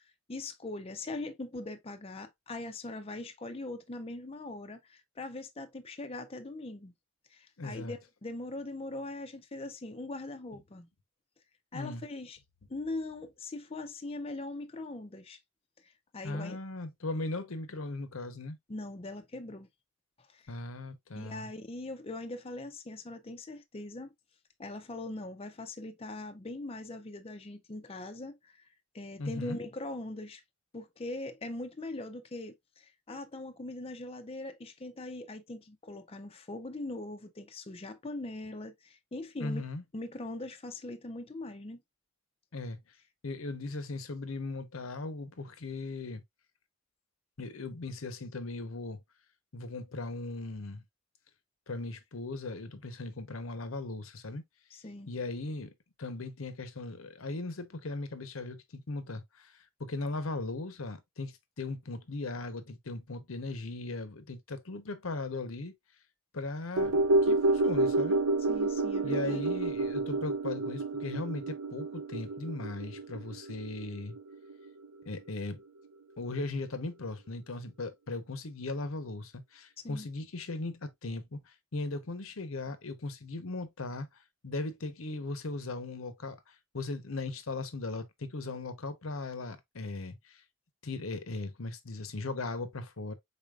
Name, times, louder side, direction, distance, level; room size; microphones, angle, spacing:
voice 1, 0.3-6.9 7.3-10.9 11.7-12.4 12.7-15.4 15.8-16.6 18.7-19.7 20.3-20.5 21.1-24.1 24.6-28.6 28.9-30.4 30.7-39.6 39.9-41.8 54.7-55.1 68.5-69.4 79.8-80.1, left 2 dB, 30° left, 0.5 m, -41 dB
voice 2, 7.6-7.9 11.7-12.0 16.2-18.6 20.5-21.5 29.2-29.6 39.4-39.8 42.5-42.8 43.2-46.2 47.4-49.0 49.5-50.8 51.7-54.4 55.1-55.7 56.0-65.7 66.3-67.0 67.2-68.2 69.0-74.2 75.1-75.6 76.2-84.1 84.4-90.4 90.8-93.1, left 2 dB, 85° left, 0.9 m, -38 dB
sound 1, 66.8-75.2 75.5-75.6, right 2 dB, 85° right, 0.7 m, -29 dB
5.2 x 4.1 x 2.4 m
head